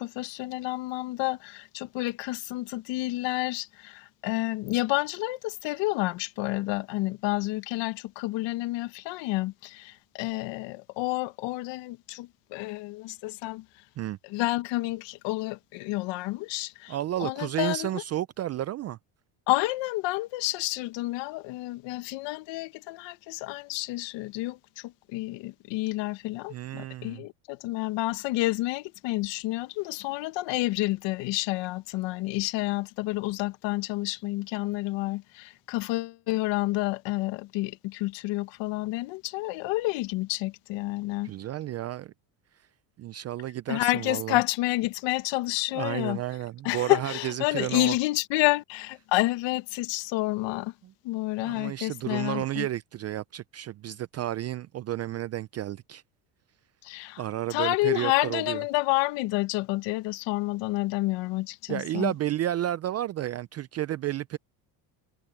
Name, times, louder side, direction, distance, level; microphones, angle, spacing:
voice 1, 0.0-13.6 14.2-16.9 17.2-18.0 19.5-41.3 43.7-46.2 46.6-50.7 51.0-52.7 56.8-57.2 57.5-62.1, left 20 dB, 70° left, 1.3 m, -29 dB
voice 2, 16.9-19.0 26.5-27.2 41.2-42.1 42.5-42.7 43.0-44.4 45.7-47.9 50.8-50.9 51.4-56.0 57.2-58.6 61.7-64.4, right 13 dB, 35° right, 0.5 m, -32 dB
cardioid pair, 120°, 45 cm